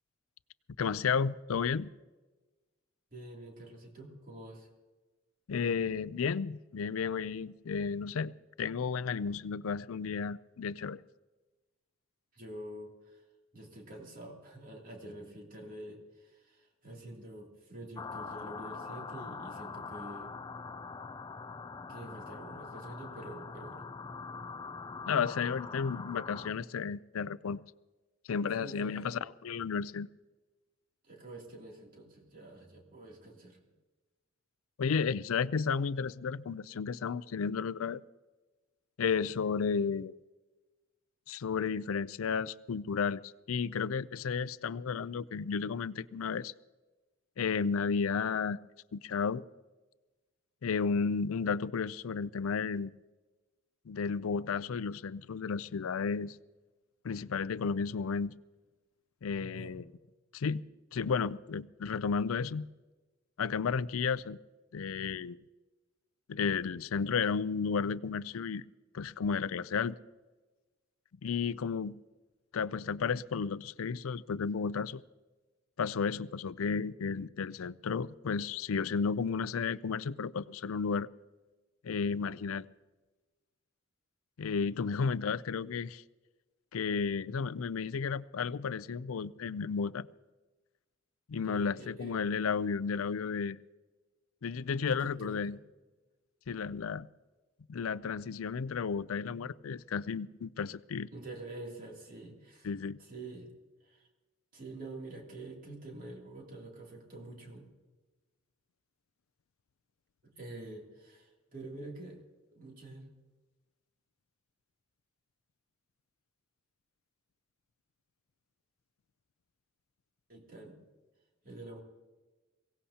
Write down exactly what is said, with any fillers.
Demasiado, ¿todo bien? Bien, bien, Carlos. ¿Y tú? ¿Cómo vas? Eh, bien, bien, bien, hoy, eh, no sé, tengo buen ánimo, siento que va a ser un día, un día chévere. Yo, yo estoy cansado. A- Ayer me fui tarde haciendo proyectos de la universidad y, y siento que, que me faltaron horas de sueño, pero, pero bueno. Ah, va a ser ahorita en vacaciones te, te repones. Siempre es Sí, así, a mí me pasaba ya, mucho en la universidad. ya acabó este mes, entonces ya, ya puedo descansar. Oye, eh, ¿sabes que estaba muy interesante la conversación que estábamos teniendo la otra vez? Eh, sobre, sobre diferencias culturales. Y creo que ese estamos hablando que yo te comenté que una vez eh, me había escuchado eh, un, un dato curioso sobre el tema del del Bogotazo y los centros de las ciudades principales de Colombia en su momento. No. Eh, sí, sí, bueno, eh, retomando eso, acá en Barranquilla, o sea, eh, el centro era un lugar de comercio y pues como de la clase alta. Y como ta- pues tal parece por los datos que he visto después del Bogotazo, pasó eso, pasó que el, que el centro pues siguió siendo como una sede de comercio, pero pasó a ser un lugar eh, marginal. Eh, y tú me comentabas, creo que que o sea, me, me dijiste que era algo parecido en Bogotá, en, en Bogotá, y me Sí, hablaste como del, eh, del audio, del audio de, de, hecho de hecho ya el lo centro recordé, de... sí, la, la, la transición entre Bogotá y la muerte es casi imperceptible. De reza, sí. Sí, sí. Sí, sí, no, mira que, que el tema del Bogotazo acá afectó mucho. Eh, pero mira que mucha gente... El de la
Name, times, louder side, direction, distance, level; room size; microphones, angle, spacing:
voice 1, 0.8-1.9 5.5-8.3 8.6-11.0 25.1-27.6 28.3-30.1 34.8-38.0 39.0-40.2 41.3-43.2 43.5-46.5 47.4-48.6 48.9-49.4 50.6-52.9 53.9-56.4 57.0-58.4 59.2-59.9 60.3-60.6 60.9-62.7 63.4-64.4 64.7-65.4 66.3-68.6 68.9-70.0 71.2-72.0 72.5-75.0 75.8-81.1 81.8-82.7 84.4-86.0 86.7-90.1 91.3-93.6 94.4-95.6 96.5-97.1 97.7-101.1 102.6-103.0, left 5 dB, 85° left, 0.4 m, -33 dB
voice 2, 3.1-4.7 12.3-13.2 13.5-20.3 21.9-23.9 28.6-29.2 31.0-33.6 59.4-59.8 91.4-92.2 94.9-95.5 99.3-99.5 101.1-102.7 103.0-103.5 103.8-104.1 104.5-107.7 110.2-112.2 112.5-113.1 120.3-120.8 121.4-121.8, right 2 dB, 40° right, 2.8 m, -47 dB
sound 1, 18.0-26.5, left 4 dB, 20° left, 0.4 m, -43 dB
22.5 x 17.5 x 2.9 m
head